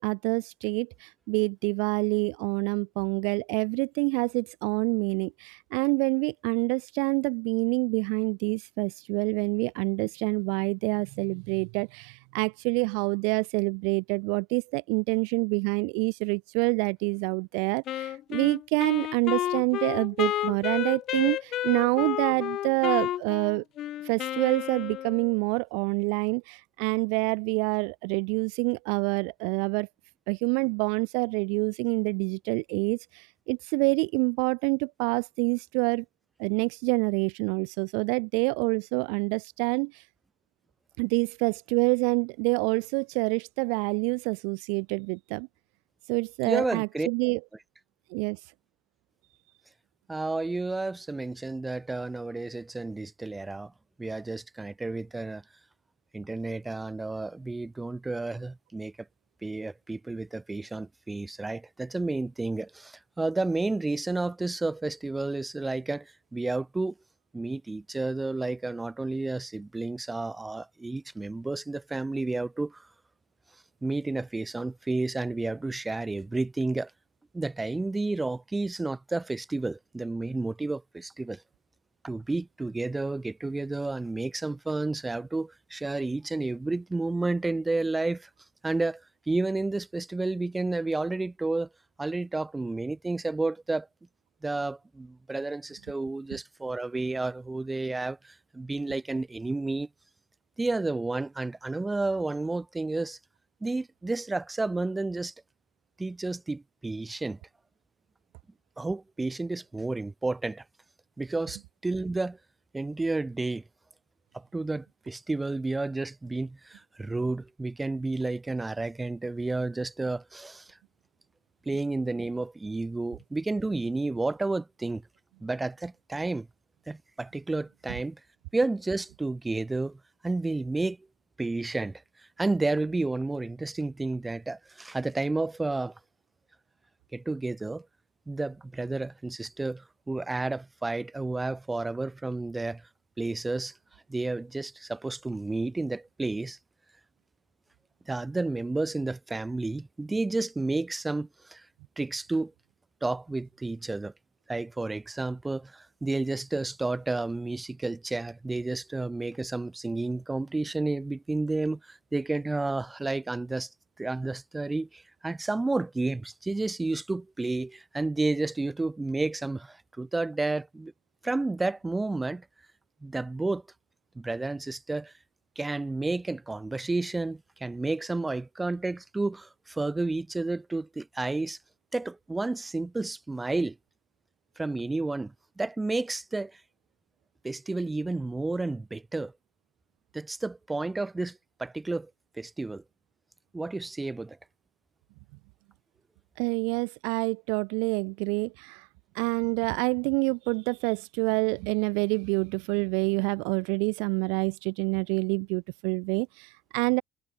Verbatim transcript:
other state, be it Diwali, Onam, Pongal, everything has its own meaning. And when we understand the meaning behind these festivals, when we understand why they are celebrated, actually how they are celebrated, what is the intention behind each ritual that is out there, we can understand it a bit more. And I think now that the uh, festivals are becoming more online, and where we are reducing our uh, our uh, human bonds are reducing in the digital age, it's very important to pass these to our uh, next generation also, so that they also understand these festivals and they also cherish the values associated with them. So it's You uh, have a great actually, point. yes. Uh, you have s- mentioned that uh, nowadays it's a digital era. We are just connected with the internet, and uh, we don't uh, make a pay, uh, people with a face on face, right? That's the main thing. Uh, the main reason of this uh, festival is like uh, we have to meet each other, like uh, not only uh, siblings or uh, each members in the family. We have to meet in a face on face, and we have to share everything. The time the Rocky is not the festival, the main motive of festival, to be together, get together, and make some fun. So have to share each and every moment in their life. And uh, even in this festival, we can uh, we already told already talked many things about the the brother and sister who just far away, or who they have been like an enemy. The other one, and another one more thing is the this Raksha Bandhan just teaches the patient how patient is more important, because till the entire day up to the festival we are just being rude, we can be like an arrogant, we are just uh, playing in the name of ego, we can do any whatever thing. But at that time, that particular time, we are just together and we'll make patient. And there will be one more interesting thing that uh, at the time of uh, get together, the brother and sister who had a fight, who have forever from their places, they are just supposed to meet in that place. The other members in the family, they just make some tricks to talk with each other. Like for example, they'll just uh, start a musical chair, they just uh, make uh, some singing competition in between them. They can uh, like underst- understudy and some more games they just used to play, and they just used to make some truth or dare. From that moment, the both brother and sister can make a conversation, can make some eye contact to forgive each other to the eyes. That one simple smile from anyone, that makes the festival even more and better. That's the point of this particular festival. What do you say about that? Uh, yes, I totally agree. And uh, I think you put the festival in a very beautiful way. You have already summarized it in a really beautiful way. And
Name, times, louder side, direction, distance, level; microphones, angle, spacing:
voice 1, 0.0-23.6 24.0-29.9 30.3-36.0 36.4-40.0 41.0-45.5 46.1-47.4 48.1-48.4 196.4-198.9 199.1-207.0, right 40 dB or more, 75° right, 0.9 m, -27 dB
Wind instrument woodwind instrument, 17.9-25.3, left 12 dB, 60° left, 2.1 m, -31 dB
voice 2, 46.5-47.1 50.1-53.7 54.0-55.4 56.1-58.9 59.4-66.9 67.3-72.9 73.8-76.9 77.3-81.4 82.0-88.3 88.6-91.7 92.0-93.9 94.4-99.9 100.6-103.2 103.6-105.3 106.0-107.4 108.8-110.6 111.2-112.4 112.7-113.6 114.3-120.8 121.7-125.0 125.4-126.5 126.9-128.2 128.5-131.0 131.4-132.0 132.4-135.9 137.1-137.9 138.3-142.8 143.2-143.7 144.1-146.6 148.1-151.7 152.0-152.5 153.0-154.1 154.5-163.7 164.0-170.9 171.2-172.5 173.0-173.6 174.2-175.1 175.6-181.6 181.9-183.8 184.6-186.6 187.4-189.3 190.1-192.1 192.4-192.8 193.5-194.4, right 2 dB, 20° right, 3.6 m, -31 dB
hypercardioid pair, 55°, 0 cm